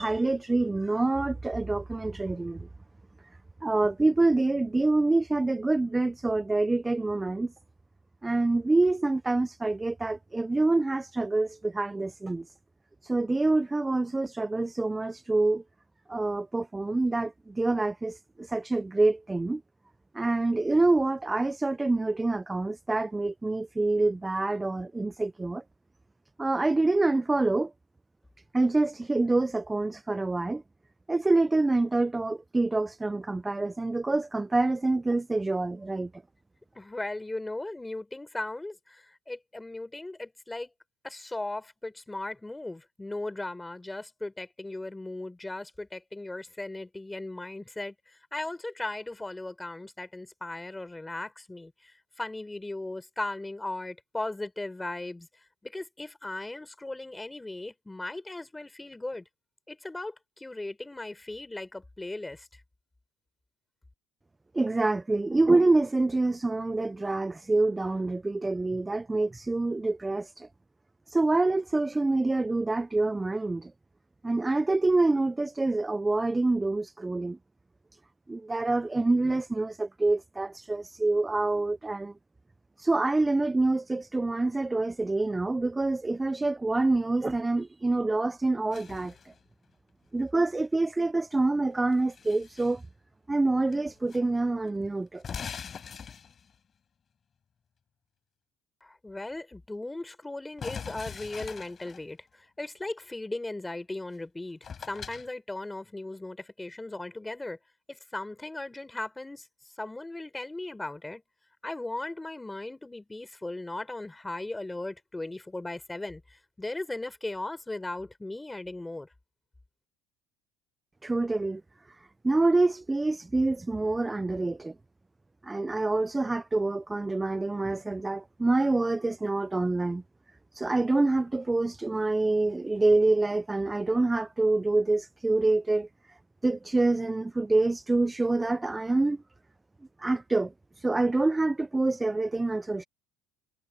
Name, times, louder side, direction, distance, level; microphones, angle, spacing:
voice 1, 0.0-2.7 3.6-7.5 8.2-12.5 13.0-15.6 16.1-19.6 20.1-25.6 26.4-27.7 28.5-30.6 31.1-36.1 64.5-70.5 71.1-73.7 74.2-77.4 78.3-82.1 82.8-89.3 90.1-92.8 93.3-95.2 121.0-121.6 122.2-124.7 125.4-130.0 130.5-135.9 136.4-139.2 140.0-142.8, right 2 dB, 10° right, 0.3 m, -26 dB
voice 2, 36.7-40.7 41.0-55.3 55.6-59.2 59.7-62.5 98.8-107.6 107.9-109.5 109.8-111.2 111.6-119.1, left 2 dB, 5° left, 4.0 m, -37 dB
sound 1, 88.7-89.4 91.7-92.8 93.7-94.2 94.5-94.6 95.2-96.6 100.6-102.0 104.2-104.3 104.6-105.3, left 7 dB, 25° left, 4.7 m, -41 dB
cardioid pair, 165°, 0 cm